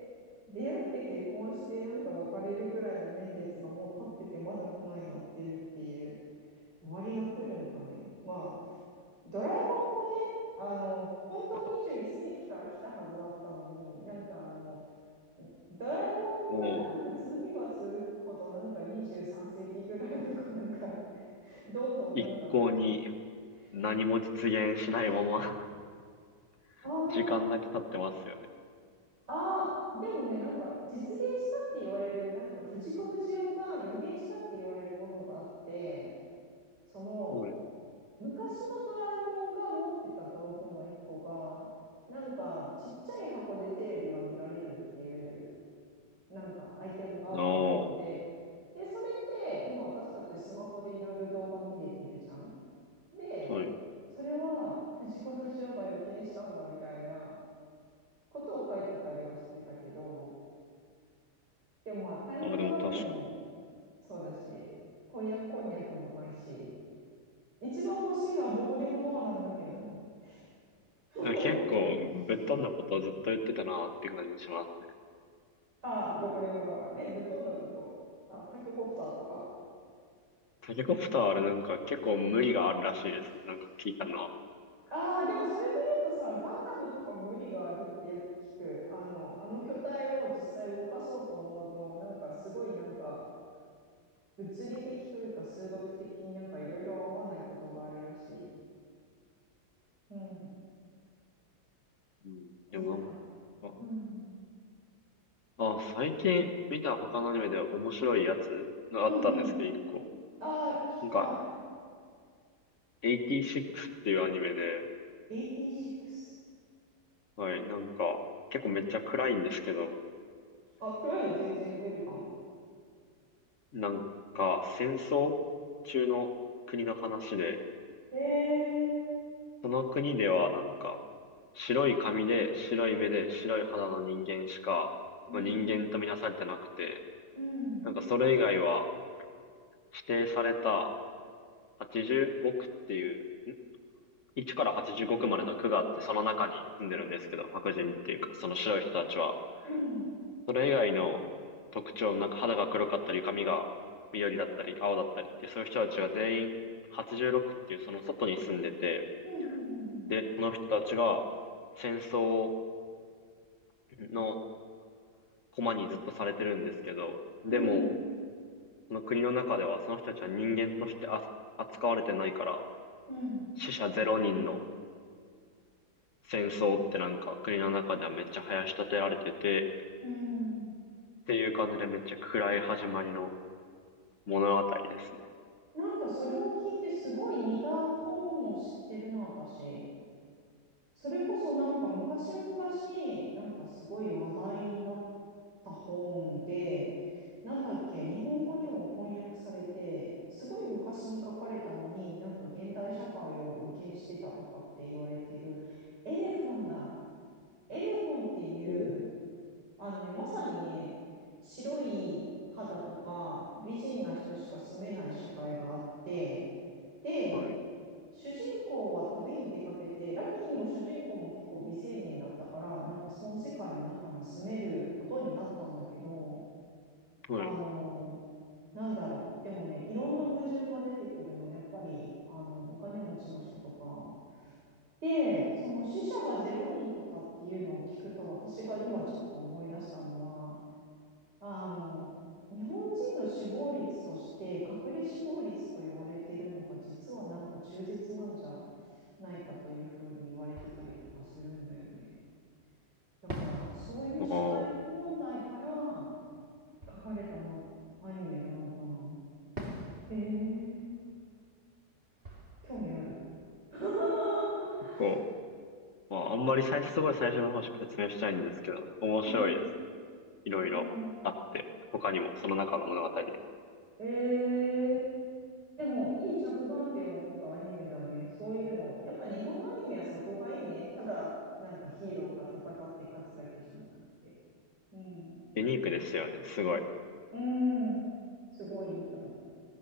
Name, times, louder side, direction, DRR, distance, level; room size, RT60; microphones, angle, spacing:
voice 1, 0.5-6.1 6.8-8.5 9.2-10.3 10.6-14.8 15.4-15.5 15.8-18.0 18.3-21.0 21.4-22.5 23.5-23.7 26.8-27.3 29.3-36.1 36.9-37.4 38.2-41.7 42.1-45.4 46.3-48.2 48.7-52.5 53.1-53.5 54.1-57.4 58.3-60.3 61.9-63.3 64.0-64.7 65.1-66.7 67.6-69.9 70.2-70.4 71.1-71.6 75.8-77.9 78.3-79.4 84.9-88.2 88.6-93.2 94.4-98.5 100.1-100.6 102.8-103.1 103.8-104.4 109.0-109.5 110.4-111.4 115.3-116.3 120.8-122.3 128.1-129.0 135.3-135.6 137.4-137.9 149.6-150.0 159.2-160.1 167.5-167.9 173.1-173.5 180.0-180.7 185.7-189.8 191.0-195.0 195.6-196.9 197.4-204.3 204.8-205.8 206.1-206.9 207.7-209.1 209.8-210.9 211.4-212.2 212.5-215.8 216.1-216.4 217.0-217.5 218.1-226.4 227.4-228.1 228.7-234.1 235.0-240.5 241.4-242.1 242.5-248.6 249.2-252.2 253.2-256.4 256.9-257.6 258.0-259.2 260.1-260.9 262.6-263.2 263.7-265.0 269.2-269.4 270.7-271.2 274.0-275.0 275.8-281.3 281.6-283.9 284.9-285.4 287.3-288.0 288.5-289.3, equal, 85° right, -6 dB, 5.4 m, -37 dB
voice 2, 16.5-16.9 22.1-22.2 22.5-23.1 23.7-25.6 27.1-28.3 37.3-37.5 47.3-48.0 53.5-53.7 62.4-63.0 71.2-74.7 80.6-84.3 102.2-103.1 103.6-103.7 105.6-110.0 111.1-111.3 113.0-114.8 117.4-118.2 118.5-119.9 123.7-124.0 124.3-125.3 125.8-126.3 126.7-127.6 129.6-131.0 131.5-134.9 135.3-137.0 137.8-138.8 139.9-140.9 141.9-142.5 142.9-143.2 143.5-143.6 144.4-149.3 150.5-151.2 151.7-153.6 154.1-156.5 156.9-157.4 157.7-159.0 160.1-161.2 161.8-162.5 164.0-164.4 165.6-167.2 167.4-167.9 168.9-171.2 171.8-172.6 173.6-174.6 176.3-179.6 181.3-183.3 184.3-185.2 208.7-208.9 217.3-217.6 227.3-227.5 254.3-254.6 265.0-265.3 266.1-267.7 268.0-269.6 270.5-270.8 271.2-271.6 272.0-273.3 285.5-286.8, left 5 dB, 50° left, 7 dB, 1.6 m, -31 dB
Fireworks, 250.5-252.5 253.3-258.6 259.6-264.3, equal, 40° right, 3.3 m, -47 dB
21.0 x 18.0 x 6.9 m, 2.1 s
omnidirectional pair, 1.8 m